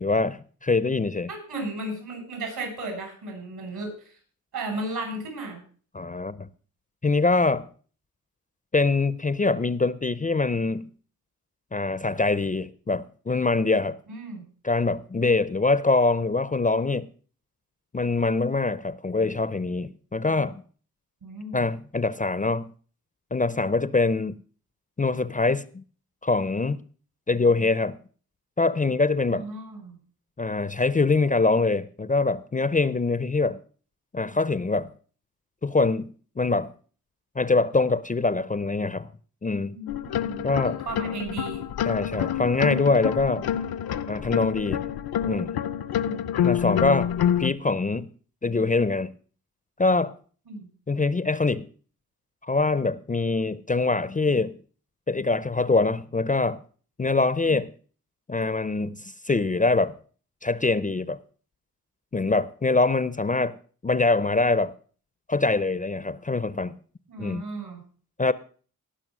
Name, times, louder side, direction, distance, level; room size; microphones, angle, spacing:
voice 1, 0.0-1.3 5.9-6.5 7.0-7.7 8.7-10.9 11.7-14.0 14.6-17.1 17.9-20.6 21.5-22.7 23.3-24.4 25.0-25.8 26.2-26.8 27.3-28.0 28.6-29.5 30.4-33.6 34.1-34.9 35.6-36.7 37.4-39.1 39.4-39.8 40.4-40.8 41.9-43.5 44.1-44.8 45.2-45.5 46.4-47.1 47.4-48.1 48.4-49.1 49.8-50.1 50.9-51.7 52.4-54.6 55.1-56.6 57.0-57.7 58.3-60.0 60.4-61.2 62.1-63.6 63.8-64.7 65.3-66.8 67.2-67.4 68.2-68.3, left 3 dB, 20° left, 0.6 m, -24 dB
voice 2, 1.3-3.9 4.5-5.6 14.1-14.4 21.2-21.6 29.3-30.0 39.7-41.6 46.0-46.3 50.5-50.7 57.4-57.6 67.1-67.8, right 2 dB, 75° right, 6.2 m, -35 dB
sound 1, 39.9-47.5, left 9 dB, 70° left, 0.7 m, -27 dB
17.5 x 6.0 x 6.1 m
cardioid pair, 70°, 38 cm